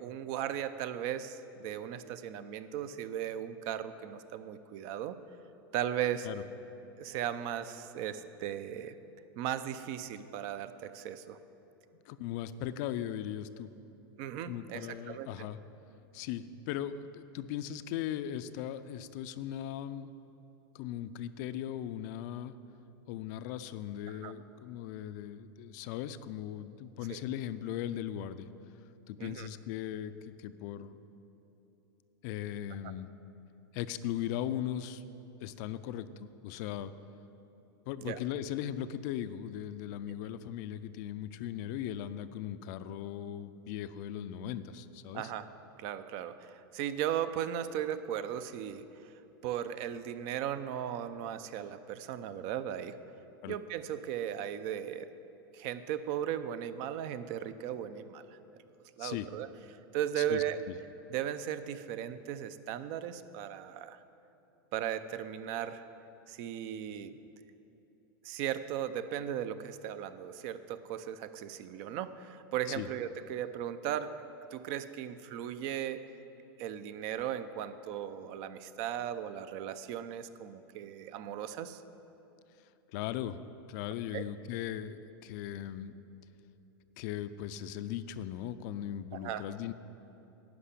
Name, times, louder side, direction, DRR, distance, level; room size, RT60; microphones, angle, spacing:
voice 1, 0.0-5.2 5.7-6.3 7.0-9.0 9.4-11.4 14.2-15.5 24.1-24.3 27.1-27.2 29.2-29.5 32.8-32.9 38.0-38.2 45.1-45.5 45.8-48.8 49.4-53.0 53.5-55.1 55.5-58.3 59.0-59.5 59.9-60.6 61.1-64.0 64.7-65.8 66.3-67.2 68.2-74.2 74.5-76.1 76.6-81.8 84.1-84.2 89.1-89.4, right 10 dB, 45° right, 13 dB, 0.5 m, -37 dB
voice 2, 12.1-13.7 14.5-15.6 16.1-20.1 20.7-22.6 23.1-28.5 29.1-31.0 32.2-33.1 33.7-35.0 35.4-36.9 37.9-45.3 53.4-53.6 59.0-59.3 60.2-60.8 72.7-72.9 82.9-83.4 83.7-85.9 87.0-89.7, left 11 dB, 50° left, 13 dB, 0.4 m, -38 dB
11.0 x 5.8 x 8.4 m, 3.0 s
supercardioid pair, 145°, 12 cm